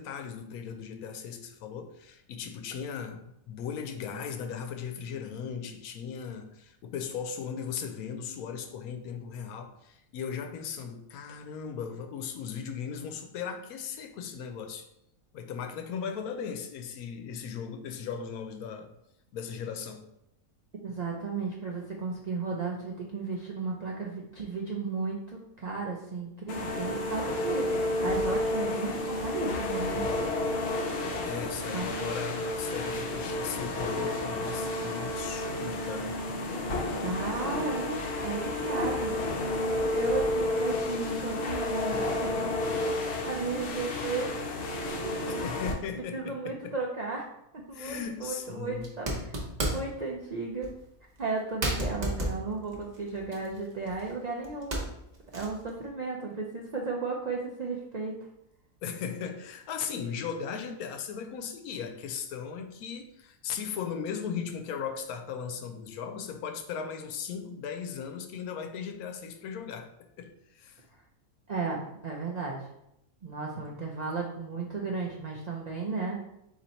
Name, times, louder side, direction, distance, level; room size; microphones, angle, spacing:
voice 1, 0.0-14.9 15.3-18.9 19.3-20.1 31.2-36.2 45.3-46.8 47.7-48.9 51.6-51.7 58.8-69.9 70.2-70.8 73.5-73.7, left 7 dB, 80° left, 1.1 m, -37 dB
voice 2, 20.8-30.0 31.7-31.9 37.0-39.2 39.9-42.5 42.9-44.3 44.9-45.3 46.0-47.3 47.7-49.4 49.7-50.7 51.2-54.8 55.3-58.2 71.5-72.7 73.2-76.2, right 4 dB, 90° right, 0.3 m, -34 dB
sound 1, 26.5-45.7, left 2 dB, 60° left, 0.8 m, -31 dB
Peeling Cooked Egg, 47.9-48.1 48.8-50.0 50.6-50.8 51.2-51.3 51.6-54.1 54.4-55.7, right 1 dB, 40° right, 0.7 m, -33 dB
4.3 x 2.9 x 4.0 m
omnidirectional pair, 1.5 m